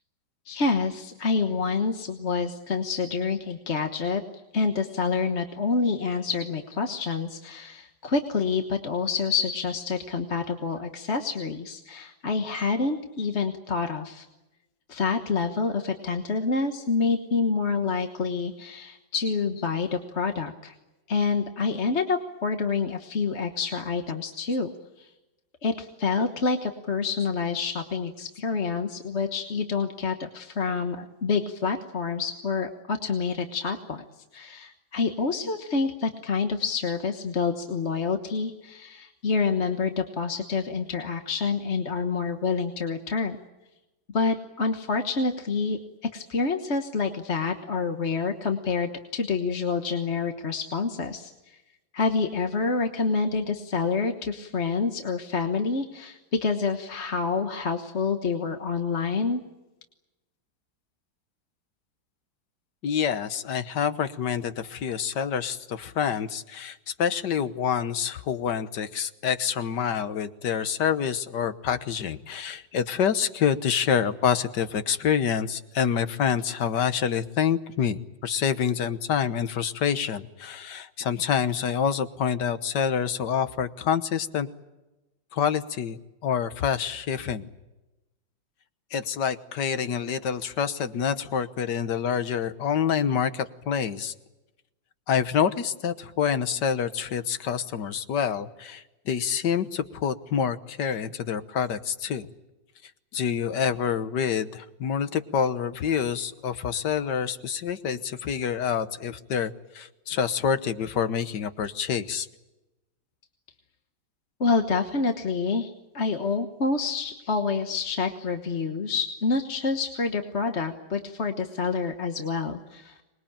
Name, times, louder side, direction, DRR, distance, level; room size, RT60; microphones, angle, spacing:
voice 1, 0.4-4.2 4.5-14.2 14.9-20.7 21.1-24.7 25.0-25.1 25.6-34.0 34.3-43.4 44.1-45.8 46.1-51.6 51.9-59.4 114.4-123.0, left 4 dB, 40° left, 6 dB, 1.4 m, -27 dB
voice 2, 62.8-84.5 85.3-87.5 88.9-94.1 95.1-102.3 103.1-112.3, left 7 dB, 65° left, 12 dB, 1.7 m, -27 dB
25.5 x 21.0 x 8.8 m, 1.0 s
omnidirectional pair, 2.1 m